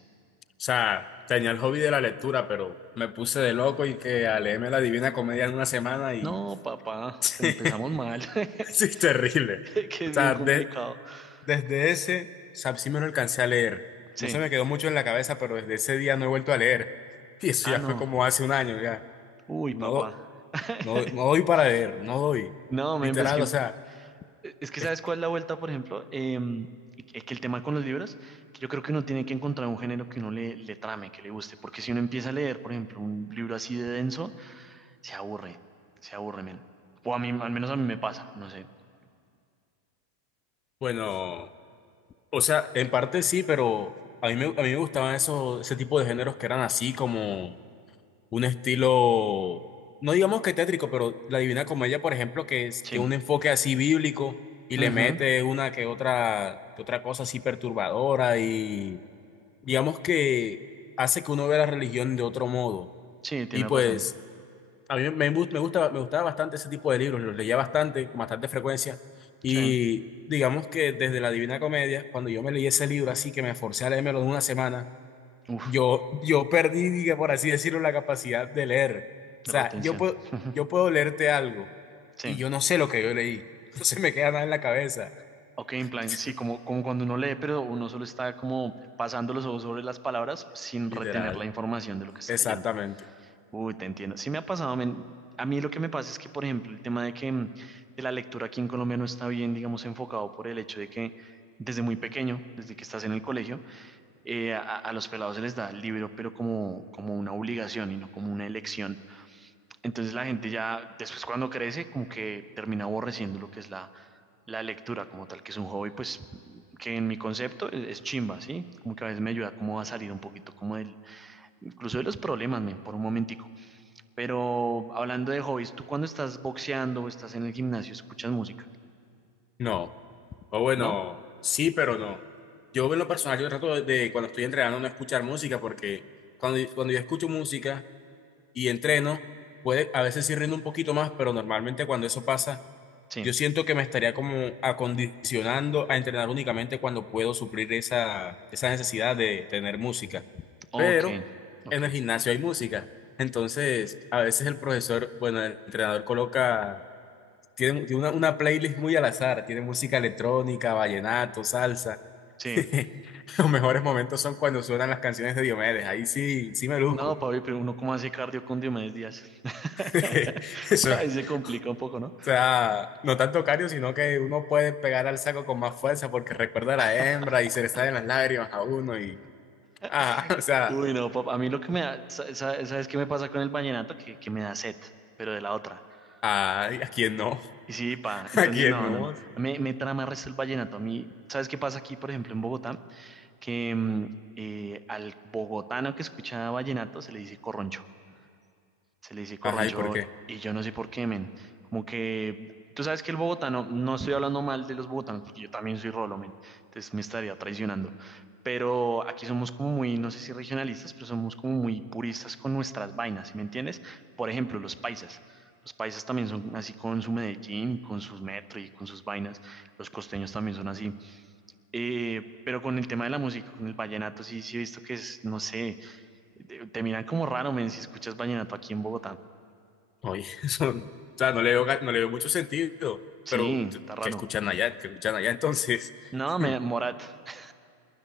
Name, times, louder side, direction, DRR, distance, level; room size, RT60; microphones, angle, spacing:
voice 1, 0.6-6.4 7.2-7.8 8.8-9.6 10.2-10.7 11.5-12.3 12.5-13.8 14.2-16.9 17.4-19.0 19.7-20.1 20.8-22.5 23.0-23.7 40.8-41.5 42.3-43.9 44.2-47.6 48.3-49.6 50.0-54.3 54.7-59.0 59.6-60.6 61.0-62.9 63.5-64.1 64.9-69.0 69.4-70.0 70.3-74.9 75.6-79.0 79.5-80.2 80.6-81.7 82.3-83.4 83.8-85.1 86.1-86.2 90.9-91.4 92.3-93.0 129.6-129.9 130.5-131.2 131.4-132.2 132.7-136.0 136.4-137.8 138.6-139.2 139.6-142.6 143.2-150.2 150.8-151.1 151.7-152.9 153.2-156.8 157.6-162.0 162.6-167.1 169.8-171.0 172.3-179.2 179.9-180.7 186.2-187.4 188.3-189.1 199.4-200.1 230.0-230.9 231.2-233.0 233.3-233.6 234.0-235.9 236.4-236.5, left 9 dB, 25° left, 17 dB, 0.7 m, -26 dB
voice 2, 6.2-8.7 9.0-9.1 9.8-11.5 14.2-14.4 17.6-18.0 19.5-20.2 20.5-21.0 22.7-23.5 24.4-26.7 27.1-35.6 36.0-36.6 37.0-38.7 52.8-53.1 54.8-55.2 63.2-64.0 69.5-69.8 75.5-75.7 79.4-80.0 80.3-80.5 82.2-82.4 85.6-88.7 89.0-92.6 93.5-95.0 95.4-104.0 104.2-109.5 109.8-114.1 114.5-123.8 124.2-128.5 130.8-131.0 143.1-143.3 150.7-151.2 151.6-151.9 162.4-162.6 166.9-170.1 170.5-172.3 176.8-177.1 179.8-180.3 180.7-184.9 185.2-185.8 187.7-189.1 189.4-194.1 194.4-197.8 199.0-200.0 200.3-202.5 202.8-215.2 215.8-221.2 221.7-226.0 226.5-229.2 233.3-234.2 236.1-237.5, right 4 dB, 15° right, 14 dB, 0.9 m, -33 dB
21.5 x 19.5 x 9.8 m, 2.4 s
figure-of-eight pair, 90°, 0 cm